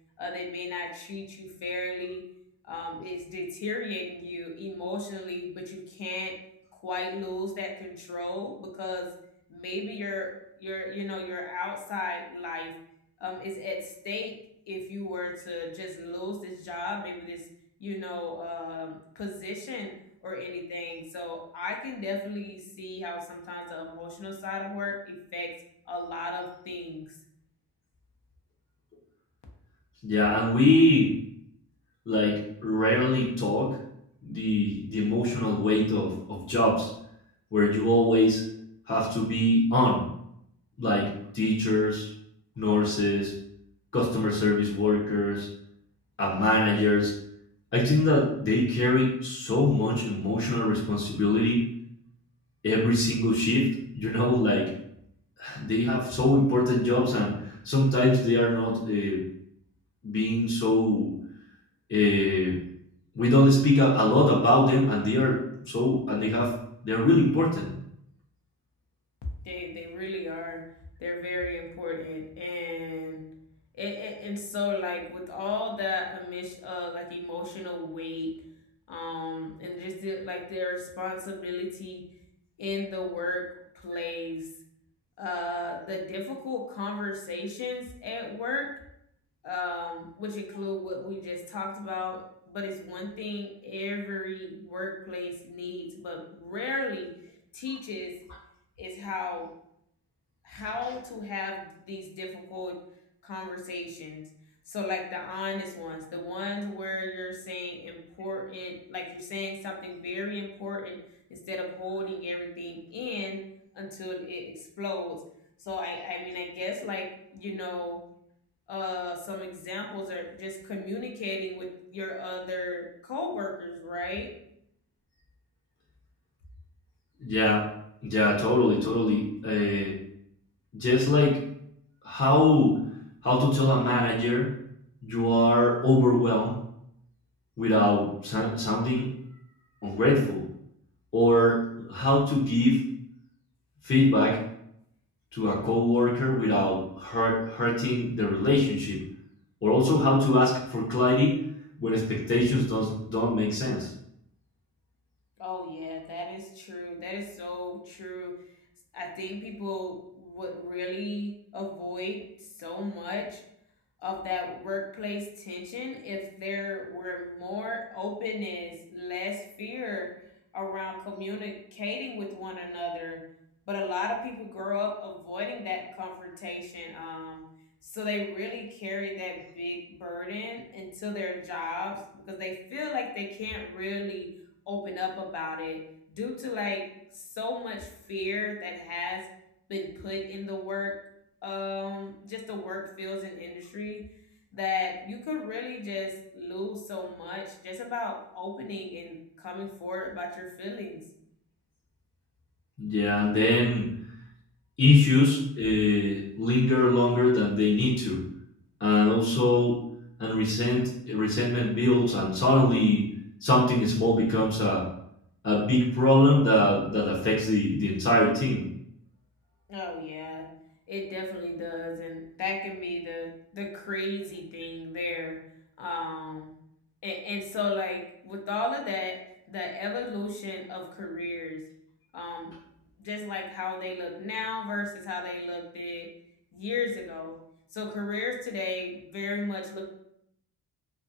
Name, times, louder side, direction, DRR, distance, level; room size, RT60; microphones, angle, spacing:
voice 1, 0.2-2.2 2.7-6.3 6.7-9.1 9.5-10.3 10.6-12.7 13.2-14.3 14.7-17.4 17.8-19.9 20.2-25.5 25.9-27.1 69.4-70.6 71.0-73.2 73.8-78.3 78.9-82.0 82.6-83.5 83.7-84.5 85.2-88.7 89.4-97.1 97.5-98.1 98.8-99.5 100.4-102.8 103.2-104.2 104.7-111.0 111.3-113.4 113.7-115.2 115.6-118.0 118.7-124.3 155.4-158.3 158.9-162.2 162.6-163.4 164.0-170.1 170.5-173.2 173.7-177.4 177.8-184.3 184.7-185.8 186.1-186.8 187.1-189.2 189.7-191.0 191.4-194.0 194.5-201.0 219.7-220.5 220.9-225.4 225.8-226.5 227.0-229.2 229.5-231.6 232.1-232.5 233.0-236.1 236.5-237.4 237.7-239.9, left 3 dB, 75° left, 2 dB, 0.6 m, -35 dB
voice 2, 30.0-31.1 32.1-33.8 34.2-36.9 37.5-38.4 38.9-40.0 40.8-41.1 41.3-42.1 42.6-43.3 43.9-45.5 46.2-47.1 47.7-51.6 52.6-53.7 54.0-54.7 55.4-59.2 60.0-61.1 61.9-62.6 63.1-66.5 66.8-67.7 127.2-127.7 128.0-130.0 130.7-131.4 132.0-132.8 133.2-134.5 135.0-136.5 137.6-139.1 139.8-140.4 141.1-142.8 143.8-144.4 145.3-149.0 149.6-151.4 151.8-153.9 202.8-203.9 204.8-208.2 208.8-209.8 210.2-213.1 213.4-214.8 215.4-218.6, left 2 dB, 30° left, -4 dB, 0.6 m, -23 dB
2.3 x 2.3 x 2.6 m, 0.72 s
cardioid pair, 55°, 42 cm